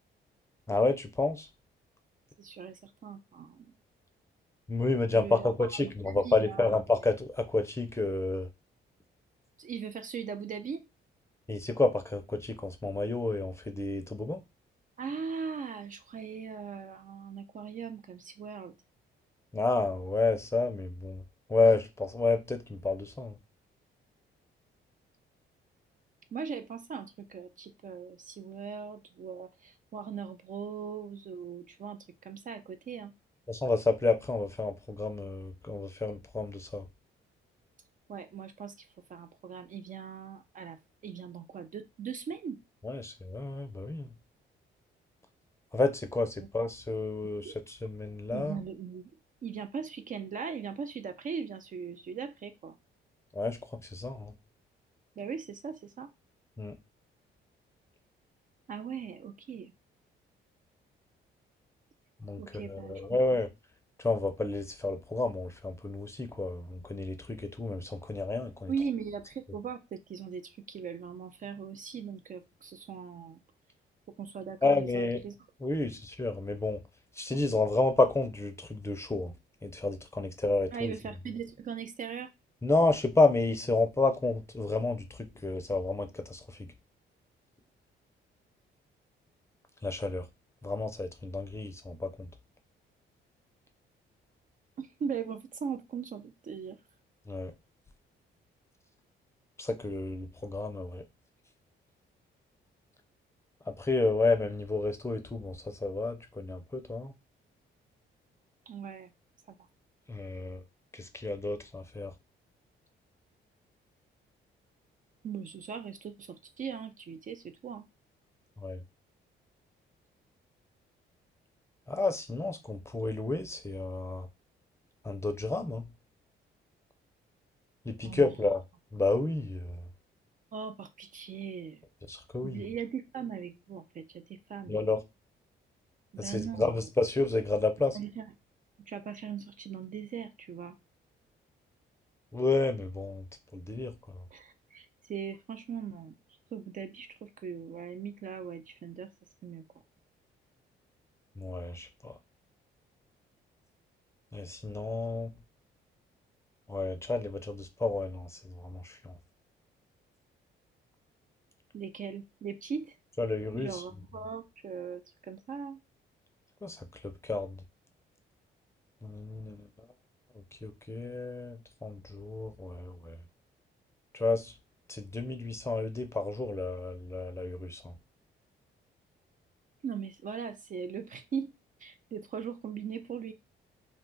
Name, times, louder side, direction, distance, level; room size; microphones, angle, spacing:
voice 1, 0.7-1.5 4.7-8.5 11.5-14.4 19.5-21.2 21.5-23.4 33.5-36.9 42.8-44.1 45.7-48.6 53.4-53.6 53.9-54.3 56.6-56.7 62.2-63.5 64.0-68.7 74.6-75.2 75.6-76.8 77.2-79.3 79.6-80.9 82.6-86.7 89.8-90.2 90.6-92.3 97.3-97.5 99.6-101.0 103.7-107.1 110.1-110.6 110.9-112.1 118.6-118.8 121.9-124.3 125.0-125.9 127.9-128.6 128.9-129.8 132.1-132.7 134.7-135.0 136.2-138.0 142.3-143.2 143.5-143.9 151.4-152.1 154.3-155.3 156.7-159.2 163.2-163.8 166.6-167.6 169.0-169.6 170.6-173.2 174.1-174.5 174.9-177.9, left 3 dB, 15° left, 0.5 m, -30 dB
voice 2, 2.4-3.7 5.1-6.8 9.6-10.9 15.0-18.7 26.3-33.1 38.1-42.6 46.4-46.5 47.4-47.6 48.3-49.1 49.4-52.8 55.2-56.1 58.7-59.7 62.4-63.0 68.7-73.4 74.2-75.3 80.7-82.3 94.8-96.8 108.7-109.1 109.5-109.6 115.2-117.8 128.0-128.4 130.5-131.8 132.4-134.8 136.1-136.9 137.9-138.3 138.9-140.8 144.3-146.1 146.5-149.1 149.4-149.6 161.7-163.0 163.5-165.0 165.3-165.8 179.8-181.5 181.8-183.3, right 6 dB, 40° right, 0.4 m, -39 dB
2.4 x 2.3 x 3.7 m
cardioid pair, 90°, 20 cm